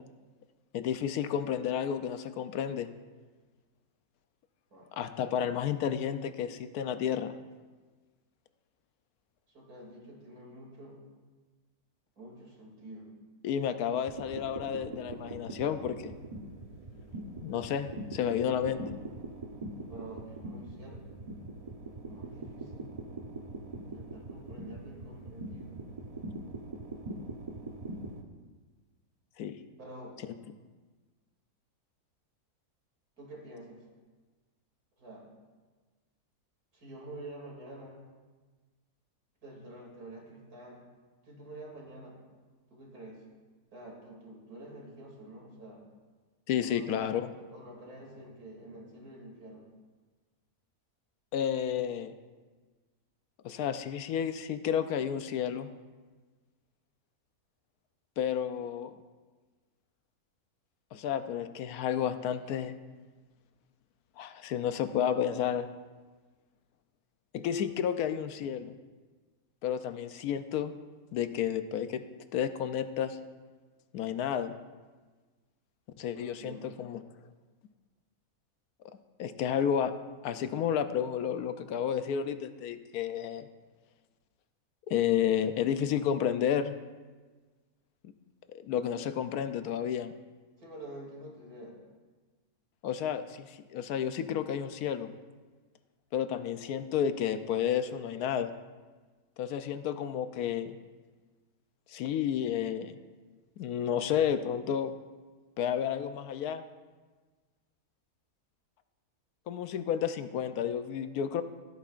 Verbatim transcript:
Es difícil comprender algo que no se comprende, hasta para el más inteligente que existe en la Tierra. Eso que has dicho tiene mucho, mucho sentido. Y me acaba de salir ahora de, de la imaginación porque, no sé, se me vino a la mente. Pero es muy cierto, muy difícil intentar comprender lo incomprendido. Sí. Pero, sí. ¿Tú qué piensas? O sea, si yo muriera mañana, dentro de las teorías que están, si tú murieras mañana, ¿tú qué crees? O sea, tú, tú, tú eres religioso, ¿no? O sea, Sí, sí, o, o, claro. o no crees en que en el cielo y el infierno. Eh, o sea, sí, sí, sí creo que hay un cielo, pero, o sea, pero es que es algo bastante, si no se pueda pensar, es que sí creo que hay un cielo, pero también siento de que después de que te desconectas, no hay nada. Entonces yo siento como, es que es algo, a- así como la, pregu- lo, lo que acabo de decir ahorita, de que eh, es difícil comprender lo que no se comprende todavía. Sí, pero no entiendo tu idea. O sea, sí, sí, o sea, yo sí creo que hay un cielo, pero también siento de que después de eso no hay nada. Entonces siento como que sí, eh, no sé, de pronto puede haber algo más allá, como un cincuenta-cincuenta. Yo, yo creo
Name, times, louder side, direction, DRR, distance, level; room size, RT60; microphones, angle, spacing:
voice 1, 0.7-2.9 4.9-7.3 13.4-16.2 17.4-18.8 29.4-29.6 46.5-47.3 51.3-52.1 53.4-55.7 58.2-59.0 60.9-62.7 64.2-65.7 67.3-68.8 69.6-70.8 71.1-72.0 72.3-73.2 73.9-74.5 76.0-77.0 79.2-79.9 80.2-83.5 84.9-86.8 88.5-90.1 92.8-95.1 96.1-98.5 99.4-100.8 101.9-103.0 103.6-104.9 105.6-106.6 109.5-111.4, left 9 dB, 85° left, 10 dB, 1.1 m, -31 dB
voice 2, 9.5-11.0 12.2-13.1 19.9-21.2 22.1-22.9 23.7-25.9 29.8-30.2 33.2-33.8 35.0-35.3 36.7-38.0 39.4-40.9 41.2-42.2 42.7-43.2 43.7-45.9 46.6-49.6 76.1-76.8 90.6-91.8, right 1 dB, 75° right, -2 dB, 3.1 m, -48 dB
sound 1, 14.1-28.2, right 2 dB, 30° right, 0.7 m, -42 dB
15.0 x 12.5 x 2.5 m, 1.4 s
omnidirectional pair, 1.6 m